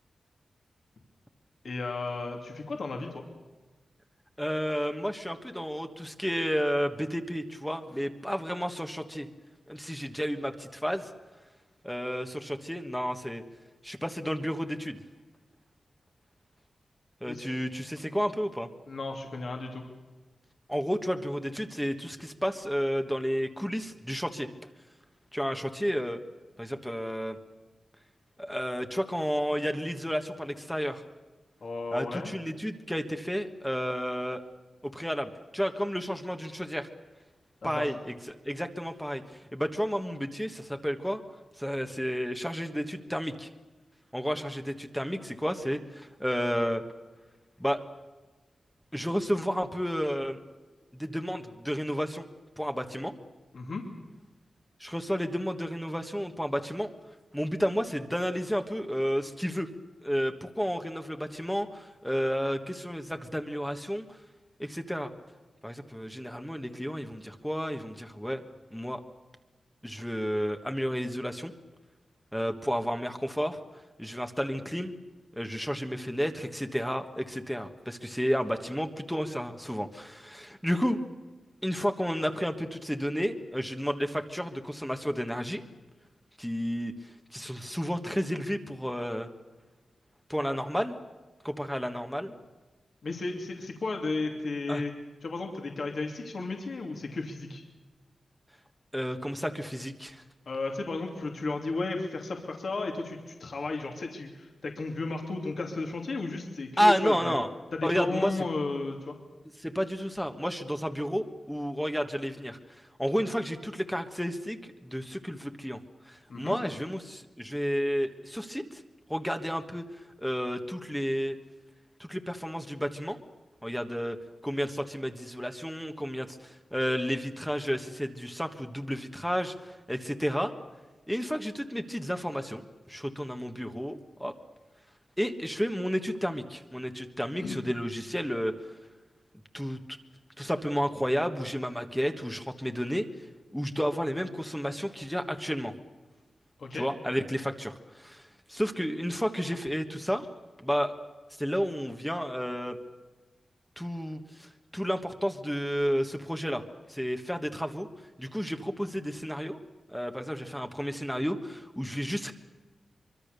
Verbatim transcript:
Et euh, tu fais quoi dans la vie, toi? Euh, moi, je suis un peu dans tout ce qui est euh, B T P, tu vois, mais pas vraiment sur le chantier. Même si j'ai déjà eu ma petite phase euh, sur le chantier, non, c'est, je suis passé dans le bureau d'études. Euh, Et c'est- tu, tu sais c'est quoi un peu ou pas? Non, je connais rien du tout. En gros, tu vois, le bureau d'études, c'est tout ce qui se passe euh, dans les coulisses du chantier. Tu as un chantier, euh, par exemple, euh, euh, tu vois, quand il y a de l'isolation par l'extérieur, euh, Oh, ouais. toute une étude qui a été faite euh, au préalable. Tu vois, comme le changement d'une chaudière. Pareil, D'accord. ex- exactement pareil. Et bah tu vois, moi mon métier, ça s'appelle quoi? Ça, c'est chargé d'études thermiques. En gros, chargé d'études thermiques, c'est quoi? C'est euh, bah je vais recevoir un peu euh, des demandes de rénovation pour un bâtiment. Mhm. Je reçois les demandes de rénovation pour un bâtiment. Mon but à moi, c'est d'analyser un peu euh, ce qu'il veut. Euh, pourquoi on rénove le bâtiment, euh, quels sont les axes d'amélioration, et cetera. Par exemple, euh, généralement, les clients, ils vont me dire quoi? Ils vont me dire, ouais, moi, je veux améliorer l'isolation euh, pour avoir un meilleur confort. Je vais installer une clim, euh, je vais changer mes fenêtres, et cetera, et cetera. Parce que c'est un bâtiment plutôt ancien, souvent. Du coup, une fois qu'on a pris un peu toutes ces données, euh, je demande les factures de consommation d'énergie qui, qui sont souvent très élevées pour, euh, pour la normale, comparé à la normale. Mais c'est c'est- c'est quoi des, tes... Ah, Tu vois, par exemple, t'as des caractéristiques sur le métier ou c'est que physique? euh, comme ça que physique. Euh, tu sais, par exemple, tu leur dis, ouais, faut faire ça, faut faire ça, et toi, tu, tu travailles, genre, tu sais, tu t'as ton vieux marteau, ton casque de chantier, ou juste c'est que, Ah tu vois, non, t'as non. t'as des Regarde, moi, c'est plans, euh, tu vois. c'est pas du tout ça. Moi, je suis dans un bureau où, regarde, j'allais venir. En gros, une fois que j'ai toutes les caractéristiques de ce que veut le client, moi, je Mhm. vais, mon- je vais sur site regarder un peu euh, toutes les, toutes les performances du bâtiment. Regarde euh, combien de centimètres d'isolation, combien de- euh, les vitrages, euh, si c'est du simple ou double vitrage, et cetera. Et une fois que j'ai toutes mes petites informations, je retourne à mon bureau, hop, et je fais mon étude thermique. Mon étude thermique sur des logiciels euh, tout, tout- tout simplement incroyables, où j'ai ma maquette, où je rentre mes données, où je dois avoir les mêmes consommations qu'il y a actuellement, Ok. tu vois, avec les factures. Sauf qu'une fois que j'ai fait tout ça, bah, c'est là où on vient euh, tout, tout l'importance de ce projet-là. C'est faire des travaux. Du coup, j'ai proposé des scénarios. Euh, par exemple, j'ai fait un premier scénario où je vais juste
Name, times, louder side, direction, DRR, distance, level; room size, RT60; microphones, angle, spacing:
voice 1, 1.6-3.2 17.2-17.5 18.9-19.9 31.6-32.3 37.6-37.9 53.5-53.8 93.0-94.9 95.2-97.6 100.5-107.3 107.7-109.2 116.3-116.6 137.4-137.6 146.6-146.9, left 3 dB, 55° left, 3 dB, 2.9 m, -34 dB
voice 2, 4.4-9.3 9.7-11.1 11.8-13.4 13.8-15.0 17.2-18.7 20.7-24.5 25.3-26.2 26.6-27.4 28.4-31.0 31.9-34.4 34.8-36.9 37.6-41.2 41.6-43.5 44.1-46.8 47.6-47.8 48.9-50.4 50.9-52.3 52.6-53.1 54.8-56.9 57.3-59.7 60.0-64.2 64.6-65.1 65.6-68.4 68.7-69.0 69.8-71.5 72.3-73.6 74.0-74.9 75.4-81.0 81.6-85.6 86.4-89.3 90.3-91.0 91.4-92.3 94.7-94.8 98.9-100.2 106.8-107.5 107.8-108.3 109.6-115.8 116.0-118.8 119.1-121.4 122.0-123.2 123.6-124.2 124.4-130.5 131.1-134.3 135.2-138.5 139.5-139.8 140.4-143.0 143.5-145.7 146.7-148.2 148.5-150.2 150.6-150.9 151.4-152.8 153.8-156.6 156.9-157.9 158.2-159.6 159.9-162.3, equal, 5° left, 6 dB, 1.4 m, -31 dB
24.5 x 24.0 x 6.8 m, 1.2 s
wide cardioid pair, 135°, 0 cm